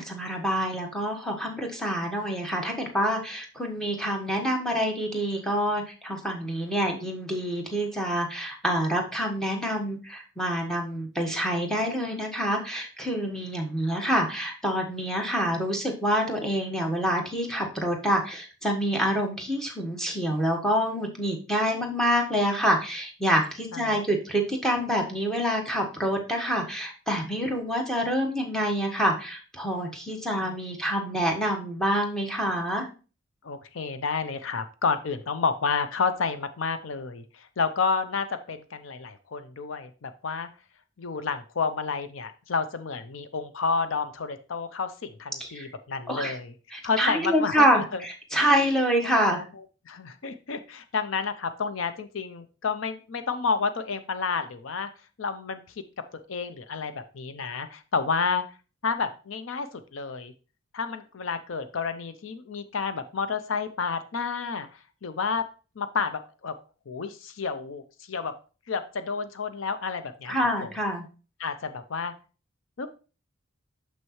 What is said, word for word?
จะมาระบายแล้วก็ขอคำปรึกษาหน่อยอะค่ะถ้าเกิดว่าคุณมีคำแนะนำอะไรดีๆก็ทางฝั่งนี้เนี่ยยินดีที่จะเอ่อรับคำแนะนำมานำไปใช้ได้เลยนะคะคือมีอย่างเงี้ยค่ะตอนเนี้ยค่ะรู้สึกว่าตัวเองเนี่ยเวลาที่ขับรถอะจะมีอารมณ์ที่ฉุนเฉียวแล้วก็หงุดหงิดง่ายมากๆเลยอะค่ะอยากที่จะหค่ะยุดพฤติกรรมแบบนี้เวลาขับรถอะค่ะแต่ไม่รู้ว่าจะเริ่มยังไงอะค่ะ พอที่จะมีคำแนะนำบ้างไหมคะโอเคได้เลยครับก่อนอื่นต้องบอกว่าเข้าใจมากๆเลยแล้วก็น่าจะเป็นกันหลายๆคนด้วยแบบว่าอยู่หลังพวงมาลัยเนี่ยเราจะเหมือนมีองค์พ่อ Dom Toretto เข้าสิงทันทีแบบนั้นโอ๊ยเลยเข้าใจใช่เลยมากค่ะๆเลยใช่เลยค่ะ ดังนั้นน่ะครับตรงเนี้ยจริงๆก็ไม่ไม่ต้องมองว่าตัวเองประหลาดหรือว่าเรามันผิดกับตัวเองหรืออะไรแบบนี้นะแต่ว่าถ้าแบบง่ายๆสุดเลย ถ้ามันเวลาเกิดกรณีที่มีการแบบมอเตอร์ไซค์ปาดหน้าหรือว่ามาปาดแบบแบบโอ้โฮเฉี่ยวเฉี่ยวแบบเกือบจะโดนชนแล้วอะไรแบบเนี้ยครับผมค่ะๆอาจจะแบบว่าปึ๊บ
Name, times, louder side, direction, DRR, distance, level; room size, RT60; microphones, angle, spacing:
voice 1, 0.0-32.8 45.4-45.7 46.1-46.3 46.7-49.4 70.3-71.0, equal, 5° left, 0 dB, 1.4 m, -27 dB
voice 2, 23.7-24.0 30.3-30.6 33.4-40.5 41.0-46.5 46.8-48.0 49.2-49.4 49.9-54.9 55.2-55.6 56.1-58.5 58.8-60.3 60.7-65.5 65.8-66.5 66.9-68.3 68.7-70.3 70.6-70.7 71.4-72.1 72.8-73.0, left 5 dB, 75° left, 11 dB, 0.6 m, -30 dB
6.7 x 6.3 x 3.0 m, 0.34 s
head